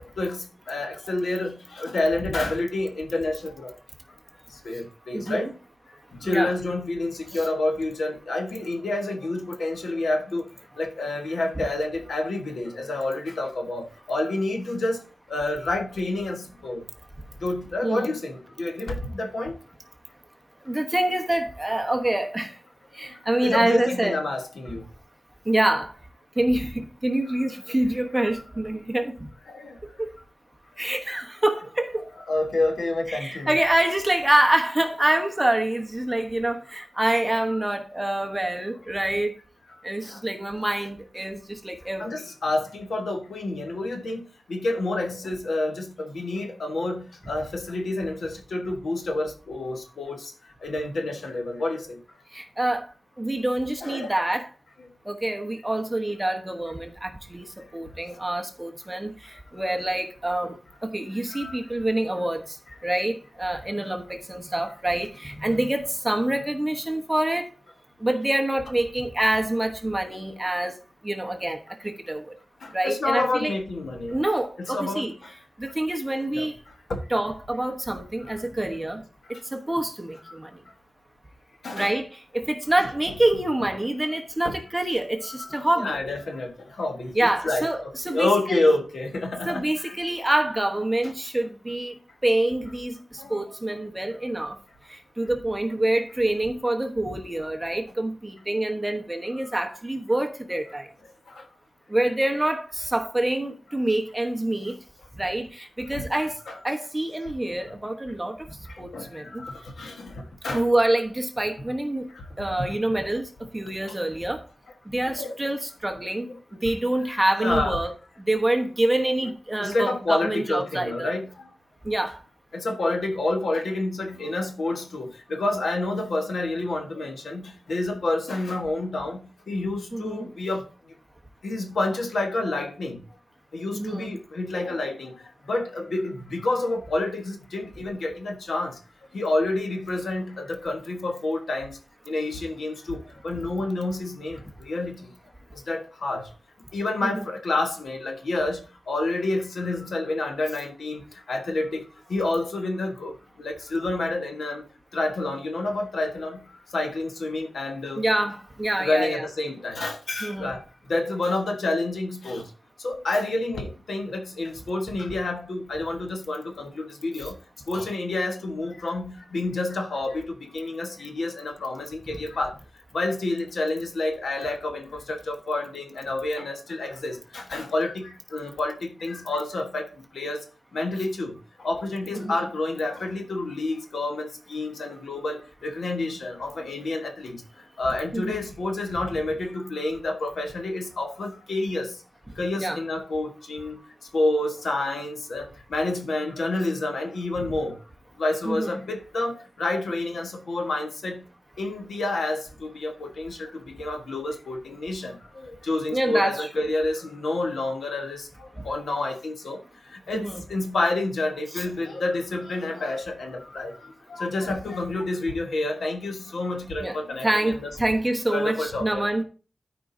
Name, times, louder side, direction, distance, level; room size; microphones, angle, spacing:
voice 1, 0.2-3.7 4.6-5.5 6.2-10.5 10.8-15.0 15.3-16.8 17.4-19.5 23.4-24.8 29.5-29.8 32.0-33.6 40.0-40.2 42.0-50.3 50.6-52.0 53.8-54.1 61.3-61.6 72.6-74.2 74.6-75.0 76.3-76.5 76.9-77.0 81.6-81.9 84.4-84.5 85.3-86.5 86.8-89.9 93.2-93.5 101.3-101.4 105.9-106.0 106.5-106.6 108.9-110.1 110.4-110.7 113.9-114.0 115.1-115.4 116.3-116.4 117.1-117.8 119.6-121.3 122.5-129.2 129.5-130.6 131.4-133.0 133.5-135.2 135.5-138.8 139.1-141.8 142.1-145.1 145.7-146.3 146.7-154.6 154.9-156.4 156.7-158.0 158.8-160.6 160.9-162.4 162.8-167.3 167.7-172.5 172.9-179.9 180.1-180.4 180.7-187.4 187.8-191.9 192.4-193.8 194.1-197.8 198.2-201.2 201.6-205.1 205.4-209.6 210.1-217.7 218.3-219.0, left 2 dB, 85° left, 1.4 m, -29 dB
voice 2, 5.1-5.5 6.2-6.5 17.8-18.1 20.7-22.5 22.9-24.2 25.5-25.9 26.4-29.3 30.0-30.1 30.8-32.1 33.1-39.3 39.8-42.2 52.3-52.9 53.2-54.5 55.1-60.6 60.8-62.6 62.8-67.5 68.0-70.7 71.0-72.3 72.7-73.5 74.1-75.1 75.6-76.5 77.1-79.0 79.3-80.5 81.7-85.9 87.1-88.7 89.4-91.9 92.2-94.6 94.9-100.9 101.9-104.8 105.1-106.4 106.6-108.4 108.8-109.5 110.5-112.1 112.4-113.3 113.5-114.4 114.9-116.3 116.6-117.9 118.3-121.1 121.8-122.2 129.9-130.3 133.7-134.2 147.0-147.2 157.9-159.2 160.2-160.6 182.2-182.4 188.1-188.4 192.5-192.8 198.5-198.8 205.9-206.5 210.1-210.4 214.4-214.5 216.8-219.2, right 1 dB, 10° right, 1.1 m, -26 dB
12.5 x 5.0 x 2.7 m
wide cardioid pair, 120°, 0 cm